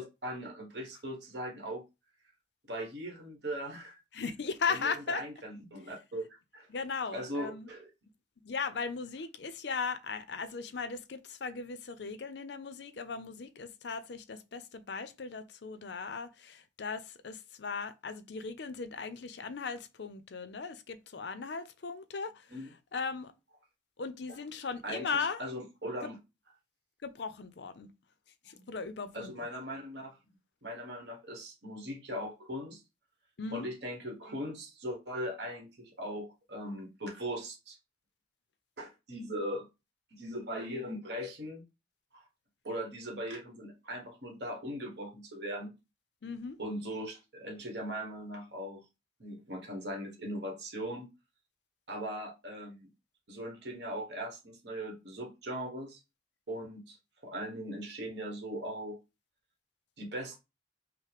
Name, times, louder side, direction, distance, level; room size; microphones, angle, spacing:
voice 1, 0.0-1.8 2.7-4.0 4.7-6.7 7.1-7.8 22.5-22.7 24.8-26.2 28.6-28.7 29.1-30.2 30.6-32.8 33.5-37.8 38.8-39.7 40.1-41.6 42.1-42.3 42.6-45.7 46.6-48.8 49.2-51.1 51.9-52.9 53.3-56.0 56.5-57.0 57.2-59.0 60.0-60.4, equal, 65° right, 1.3 m, -39 dB
voice 2, 4.1-5.3 6.7-7.7 8.4-22.6 22.9-23.3 24.0-25.4 27.0-27.9 28.4-29.3 33.4-33.7 46.2-46.6, left 5 dB, 70° left, 0.5 m, -37 dB
5.5 x 2.1 x 3.4 m
head